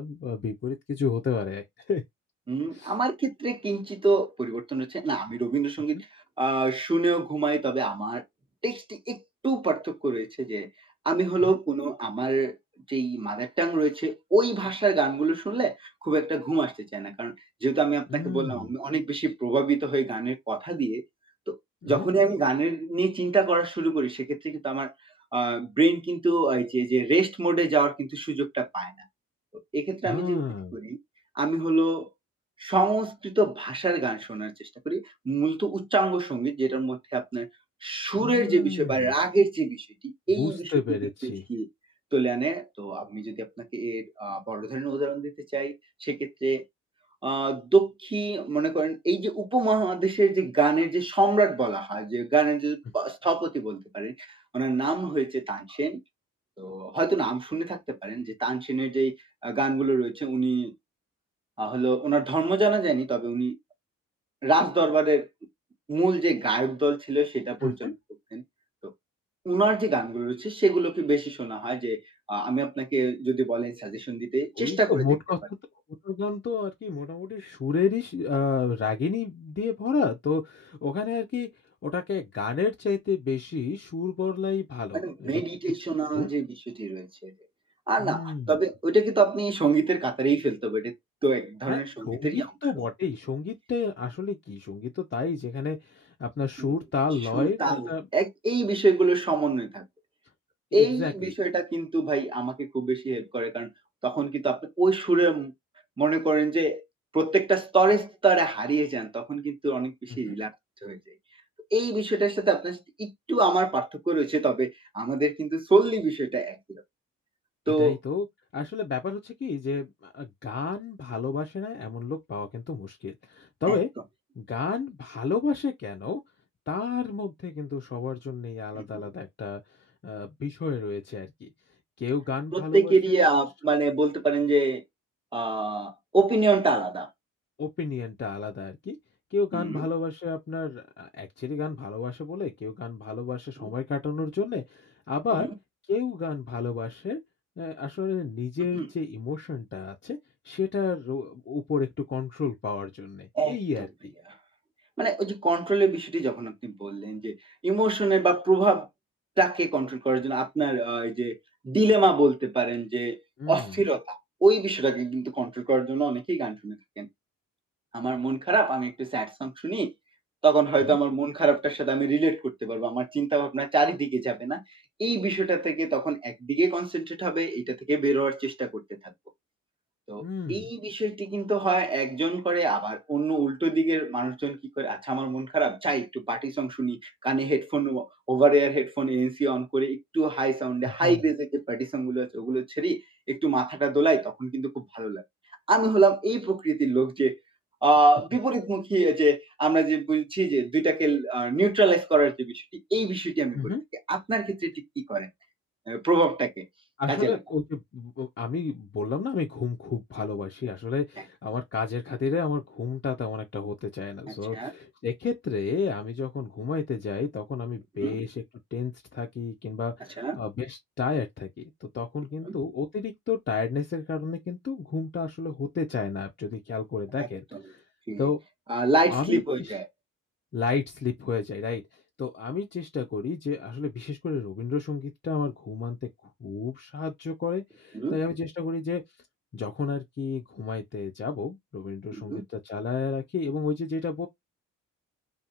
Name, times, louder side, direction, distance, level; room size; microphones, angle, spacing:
voice 1, 0.0-2.0 2.7-2.9 5.9-6.0 11.5-11.6 18.1-18.7 21.8-22.1 30.0-30.7 38.2-39.1 40.4-41.4 67.6-67.9 74.6-75.4 76.0-81.5 81.8-85.7 86.1-86.3 88.0-88.6 91.7-91.8 92.1-98.1 100.7-101.3 110.3-110.4 117.7-118.3 118.5-123.9 124.4-126.2 126.7-129.6 130.0-131.5 132.0-133.2 137.6-139.0 139.3-145.5 145.9-147.2 147.6-150.2 150.4-154.1 163.4-163.8 170.9-171.0 180.2-180.7 191.0-191.2 203.5-203.8 207.0-218.4 218.7-227.8 228.2-228.4 229.1-229.7 230.5-231.8 232.2-236.1 236.4-239.0 239.5-244.3, left 5 dB, 35° left, 0.5 m, -31 dB
voice 2, 2.5-6.0 6.4-8.2 8.6-10.7 11.0-12.6 12.9-17.3 17.6-21.0 21.5-21.6 21.8-24.9 25.3-29.0 29.7-30.4 30.7-31.0 31.3-32.1 32.6-37.5 37.8-39.9 40.3-40.7 41.2-41.7 42.1-45.7 46.0-46.6 47.2-54.3 54.5-56.0 56.6-59.1 59.4-60.7 61.6-63.6 64.4-65.3 65.9-67.9 68.3-68.4 69.4-72.0 72.3-75.0 84.9-87.3 87.9-90.9 91.2-92.5 97.3-99.8 100.7-103.7 104.0-105.5 106.0-106.8 107.1-110.5 110.8-111.0 111.7-116.8 117.7-118.0 128.7-128.8 132.5-134.8 135.3-137.1 139.5-139.8 145.3-145.5 148.7-148.9 153.3-153.6 155.0-157.3 157.6-158.9 159.4-161.4 161.6-163.2 163.5-167.1 167.9-169.9 170.4-174.6 175.0-178.8 180.1-193.0 193.3-195.2 195.7-197.4 197.8-202.6 202.9-203.7 204.1-204.7 205.1-205.3 205.9-206.6 207.1-207.4 214.5-214.7 218.0-218.2 220.2-220.4 222.4-222.5 228.1-228.3 228.7-229.9 237.9-238.2 242.2-242.4, right 3 dB, 15° right, 0.9 m, -25 dB
2.4 x 2.3 x 2.8 m
supercardioid pair, 50°, 34 cm